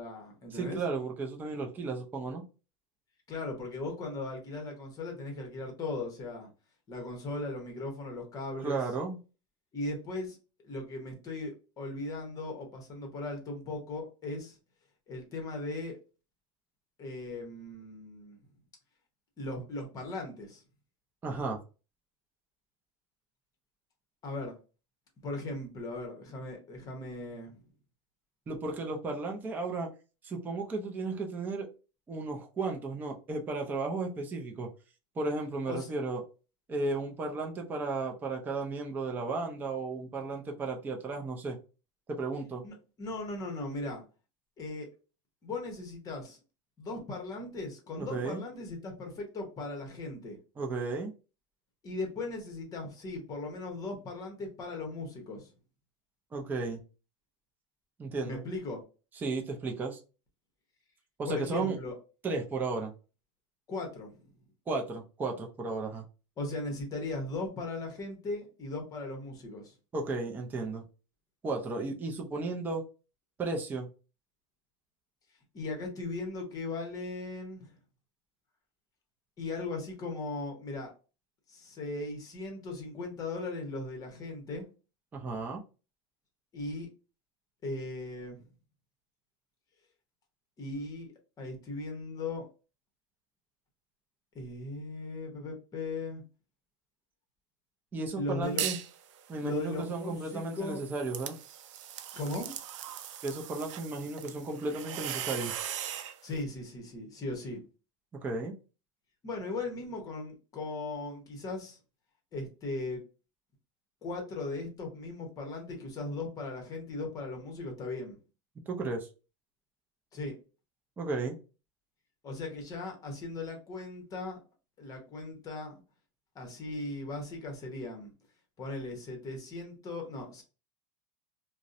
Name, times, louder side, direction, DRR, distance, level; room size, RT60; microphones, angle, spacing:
voice 1, 0.0-0.8 3.3-6.5 6.9-8.8 9.7-10.4 10.6-14.6 15.1-16.0 17.0-18.4 19.4-20.6 24.2-24.6 25.2-27.6 35.7-35.9 42.6-44.0 44.6-44.9 45.4-46.4 46.8-50.4 51.8-55.5 58.2-58.8 61.3-61.9 63.7-64.3 66.4-69.7 75.5-77.7 79.4-80.9 81.5-84.7 86.5-86.9 87.6-88.4 90.6-91.1 91.4-92.5 94.3-96.2 98.2-98.7 99.4-100.8 102.1-102.5 106.2-107.6 109.2-111.8 112.3-113.0 114.0-118.2 120.1-120.4 122.2-124.4 124.8-125.8 126.3-128.1 128.6-130.4, left 2 dB, 20° left, 3 dB, 0.8 m, -38 dB
voice 2, 0.5-2.5 8.6-9.2 21.2-21.6 28.5-29.9 30.2-31.7 32.1-34.7 35.2-36.2 36.7-41.6 42.1-42.6 48.0-48.4 50.6-51.1 56.3-56.8 58.0-58.4 59.2-60.0 61.2-61.8 62.2-62.9 64.7-66.0 69.9-70.8 71.4-72.8 73.4-73.9 85.1-85.6 97.9-98.8 99.3-101.4 103.2-105.5 108.2-108.5 118.7-119.1 121.0-121.4, right 3 dB, 10° right, 1 dB, 0.4 m, -34 dB
sound 1, 98.4-98.9 99.3-106.2, right 10 dB, 80° right, 0.4 m, -39 dB
2.5 x 2.0 x 2.5 m, 0.33 s
supercardioid pair, 145°, 16 cm